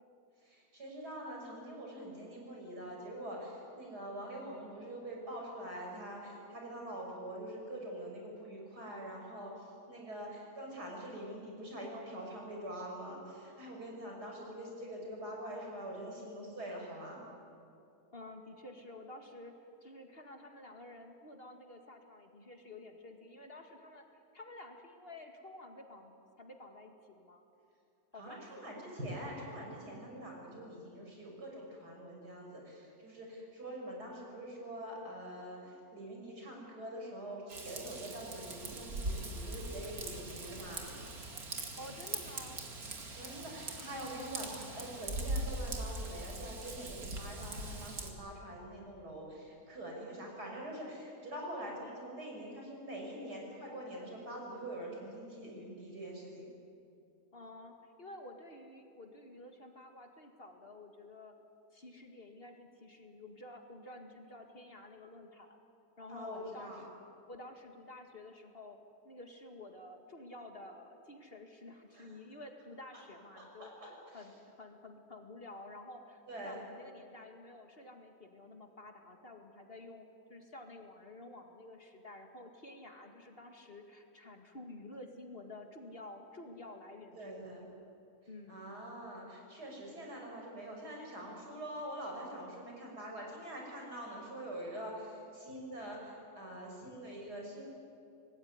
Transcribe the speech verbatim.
谁知道呢？曾经我是很坚定不移的，结果那个王力宏不是又被爆出来，他他跟他老婆就是各种的那个不愉快，然后那个更惨的是李云迪不是还因为嫖娼被抓了吗？哎，我跟你讲，当时这个这个这个八卦一出来，我真的心都碎了，好吗？嗯，的确是我当时就是看到他们两个人落到那个下场，也的确是有点震惊。因为当时他们他们俩是因为春晚被绑才被绑在一起的吗？好好像春像是。晚之前，春晚之前他们两个就已经就是有各种传闻这样子，就是说什么当时不是说呃李云迪唱歌的时候写了首歌叫什么《人生实习》，就是写给李云迪的嘛。哦，真的吗？真的，哎呦，我跟你讲，呃，可是现在后面消息没了，现在最近给你发一发他们当时发出来的那栋楼，可那个啥，反正就是直到后来从从那一年开始，每一年快过年的时候，八组就会有人重新提云迪这件事情。嗯，因为我对于我对娱乐圈八卦最早的，我觉得起始点应该是起始于我不知道我不知道你知不知道天涯那个论坛。然啊，我后知道。当时我当时读大学的时候，那个是我的重要的精神食粮之一，因为读大学嘛，你就很很很很无聊。然后在我们那个对。年代又没有社交媒体，也没有那么发达，在我们还在用就是校内网、人人网的那个时代，然后天涯就是当时产出娱乐新闻的重要重要来源之一。对对。嗯。啊，确实，现在的话就没有，现在就小红书咯，我老在小红书上面看八卦，今天还看到呢，说有一个新的呃新的一个新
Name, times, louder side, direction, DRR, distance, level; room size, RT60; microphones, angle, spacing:
voice 1, 0.4-17.3 28.1-41.0 43.1-56.4 66.1-66.8 71.9-72.1 72.9-73.0 73.4-74.2 76.3-76.6 87.1-87.7 88.5-97.6, right 1 dB, 90° right, -1 dB, 6.6 m, -44 dB
voice 2, 18.1-24.0 24.3-27.4 28.1-28.7 41.8-42.6 57.3-61.3 61.7-65.6 66.0-66.9 67.3-68.8 69.0-80.0 80.3-87.7 88.3-88.6, left 2 dB, 35° left, 4 dB, 2.3 m, -51 dB
Raindrop / Vehicle horn car horn honking / Trickle dribble, 37.5-48.1, right 2 dB, 65° right, 2.9 m, -41 dB
26.0 x 19.0 x 9.7 m, 2.6 s
omnidirectional pair, 1.7 m